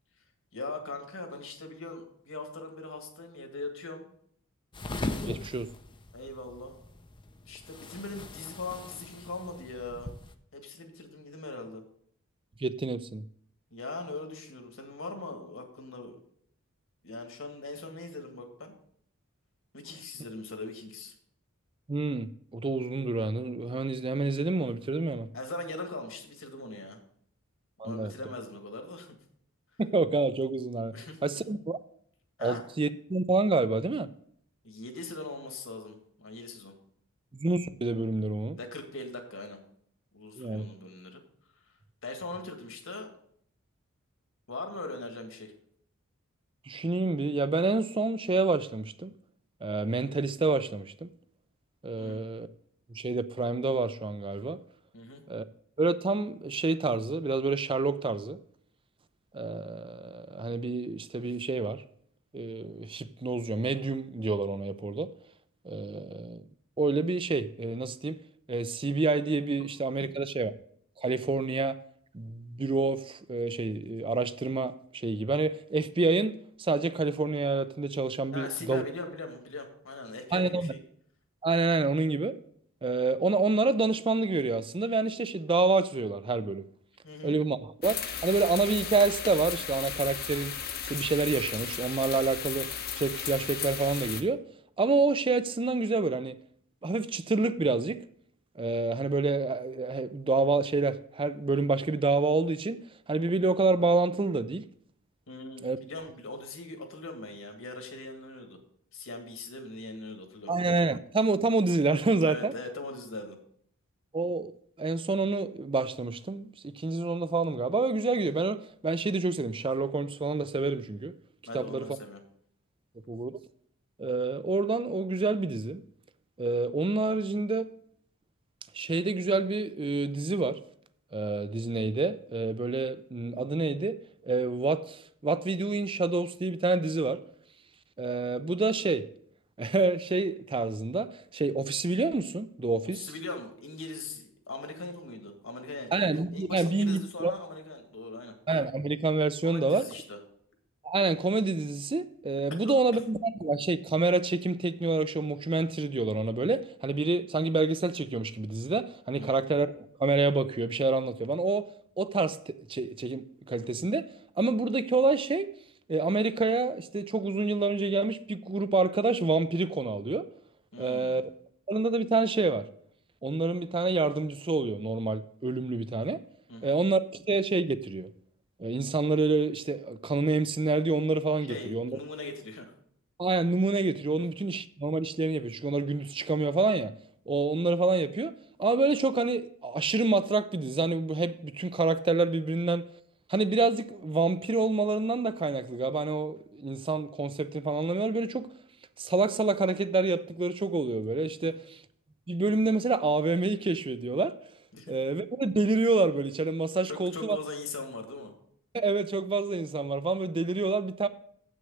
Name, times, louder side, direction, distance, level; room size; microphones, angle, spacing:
voice 1, 0.5-4.1 6.1-6.8 7.4-10.1 10.5-11.8 13.7-16.2 17.0-18.7 19.7-21.1 25.3-27.0 27.8-29.1 30.9-31.2 32.4-32.6 34.6-36.7 38.6-39.6 40.1-41.2 42.0-43.1 44.5-45.5 52.0-52.2 54.9-55.2 78.3-80.8 87.0-87.3 105.3-108.6 108.9-110.5 112.2-113.4 121.4-122.2 142.8-148.3 149.4-150.2 152.6-152.7 159.2-159.4 170.7-171.2 176.5-176.8 181.5-182.7 204.7-204.9 206.9-208.3, left 3 dB, 65° left, 1.9 m, -40 dB
Dress in chair, 4.7-10.3, left 2 dB, 20° left, 0.6 m, -40 dB
voice 2, 5.2-5.7 12.6-13.2 21.9-25.3 27.8-28.1 29.8-30.9 31.2-31.8 32.4-34.1 37.3-38.6 40.4-40.7 46.7-49.1 49.6-51.1 51.8-52.5 52.9-54.6 55.3-55.4 55.8-58.4 59.3-61.8 62.3-65.1 65.6-66.4 66.8-68.2 68.5-70.5 71.0-71.8 72.1-78.8 80.3-80.7 81.4-82.3 82.8-86.6 87.2-90.5 90.8-94.4 94.8-96.4 96.8-98.0 98.6-102.8 103.1-104.7 105.6-105.8 110.5-112.5 114.1-114.5 114.8-121.1 121.5-121.8 123.1-123.4 124.0-125.8 126.4-127.7 128.7-130.6 131.1-134.0 134.2-137.2 138.0-139.1 139.6-143.1 145.9-147.3 148.5-149.8 150.8-161.7 162.0-164.1 164.4-165.5 165.9-170.3 170.8-171.2 171.7-172.7 173.2-176.2 176.6-178.1 178.6-182.0 183.2-186.9 187.3-188.3 188.6-192.8 193.3-198.5 199.0-201.6 202.3-204.3 204.9-207.4 208.7-211.1, right 3 dB, 25° right, 0.4 m, -28 dB
sound 1, 87.8-94.2, left 8 dB, 45° left, 0.9 m, -35 dB
8.0 x 6.3 x 7.8 m
head